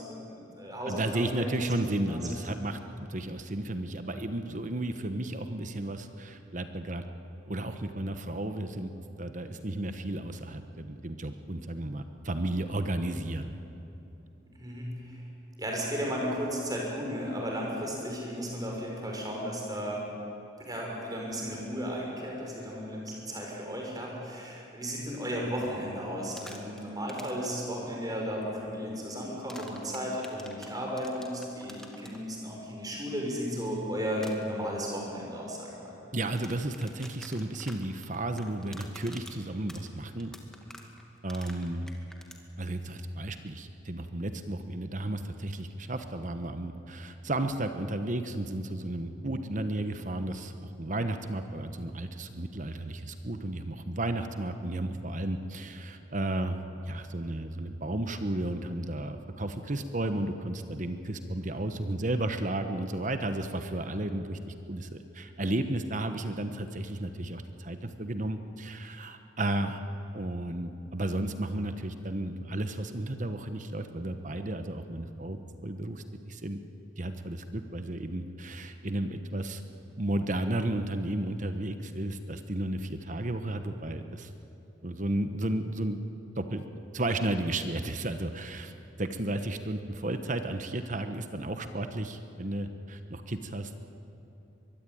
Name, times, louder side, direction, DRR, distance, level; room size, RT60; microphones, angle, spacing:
voice 1, 0.0-1.7 2.0-2.5 14.6-15.2 15.6-20.0 20.6-35.9, equal, 20° right, -1 dB, 5.9 m, -35 dB
voice 2, 0.9-7.0 7.5-8.9 9.2-13.6 36.1-40.3 41.2-41.9 42.6-56.6 56.9-69.8 70.1-76.6 77.0-79.6 80.0-84.3 84.8-86.0 86.4-86.6 86.9-88.7 89.0-93.8, right 1 dB, 40° right, 8 dB, 1.2 m, -33 dB
sound 1, 26.2-26.8 27.1-27.5 29.5-32.2 34.2-34.3 36.2-42.4, left 1 dB, 5° left, 2.2 m, -47 dB
23.5 x 23.0 x 9.3 m, 2.9 s
head